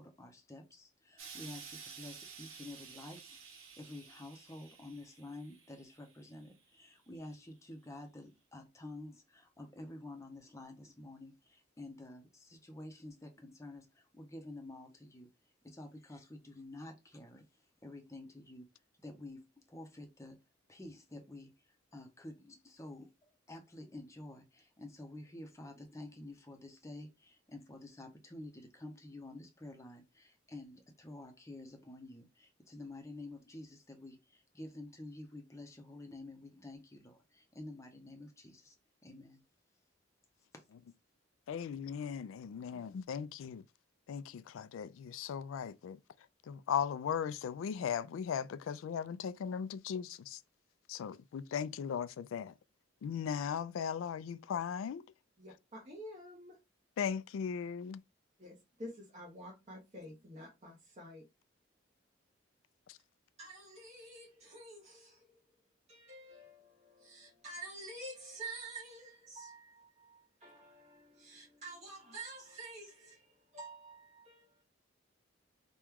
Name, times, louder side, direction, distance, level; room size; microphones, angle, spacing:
voice 1, 0.0-15.3 15.6-17.5 17.8-18.7 19.0-20.4 20.7-38.8 39.0-39.4 40.5-40.6, left 2 dB, 15° left, 0.6 m, -50 dB
Explosion, 1.2-6.5 7.3-7.4, right 6 dB, 90° right, 0.8 m, -52 dB
voice 2, 41.5-43.6 44.1-46.0 46.5-50.4 50.9-52.5 53.0-55.0 57.0-58.0 62.9-63.0, left 7 dB, 80° left, 0.3 m, -38 dB
voice 3, 55.4-56.6 58.4-61.2 63.4-65.5 65.9-74.6, right 2 dB, 30° right, 0.9 m, -49 dB
3.0 x 2.2 x 3.5 m
head